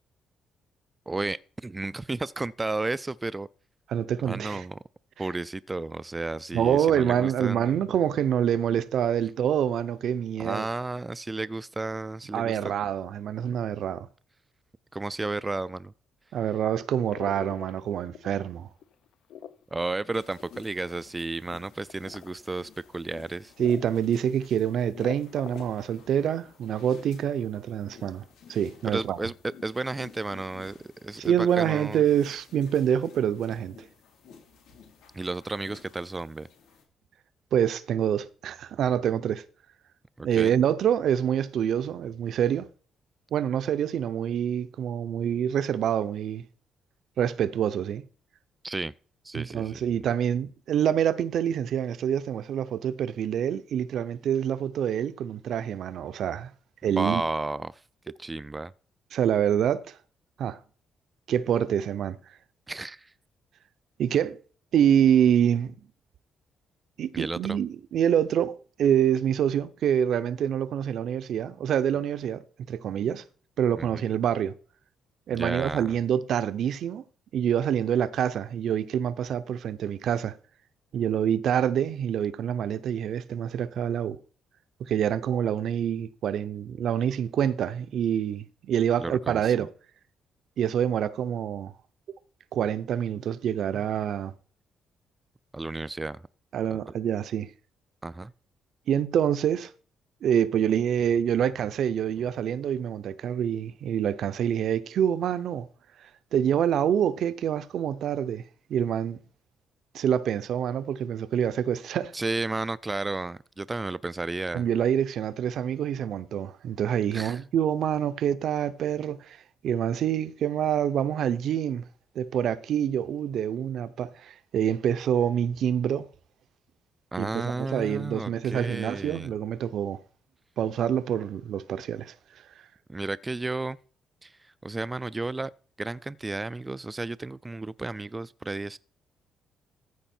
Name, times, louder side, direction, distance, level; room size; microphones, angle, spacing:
voice 1, 1.1-3.5 4.2-4.8 5.2-7.8 10.4-12.9 14.9-15.9 19.7-23.5 28.9-32.0 35.1-36.5 40.2-40.6 48.6-48.9 49.2-49.8 56.9-57.8 58.2-58.7 62.7-63.1 67.1-67.6 73.8-74.0 75.3-75.9 89.0-89.7 95.5-96.2 96.7-96.8 98.0-98.3 112.1-114.7 117.1-117.4 127.1-129.3 132.9-133.8 134.2-135.5 135.8-138.8, right 2 dB, 20° right, 0.3 m, -33 dB
voice 2, 3.9-4.6 6.5-10.7 12.3-14.1 16.3-18.7 23.6-29.2 31.2-33.7 37.5-39.4 40.2-42.7 43.3-46.4 47.2-48.0 49.3-56.5 56.8-57.2 59.1-59.9 60.4-60.6 61.3-62.2 64.0-64.4 64.7-65.7 67.0-73.2 73.6-74.5 75.3-77.0 77.3-80.3 80.9-84.2 84.8-89.7 90.6-91.7 92.5-94.3 96.5-97.5 98.9-99.7 100.2-105.7 106.3-108.4 108.7-109.2 109.9-112.1 114.5-119.4 119.6-121.8 122.2-126.1 127.2-130.0 130.6-132.1, right 9 dB, 70° right, 0.7 m, -26 dB
sound 1, 17.1-18.4 18.8-21.1 21.9-22.3 22.9-23.0 23.6-24.1 24.4-24.5 24.8-25.9, left 9 dB, 70° left, 0.7 m, -42 dB
sound 2, 20.1-36.8, left 6 dB, 90° left, 3.6 m, -53 dB
14.5 x 5.2 x 4.4 m
cardioid pair, 90°, 0 cm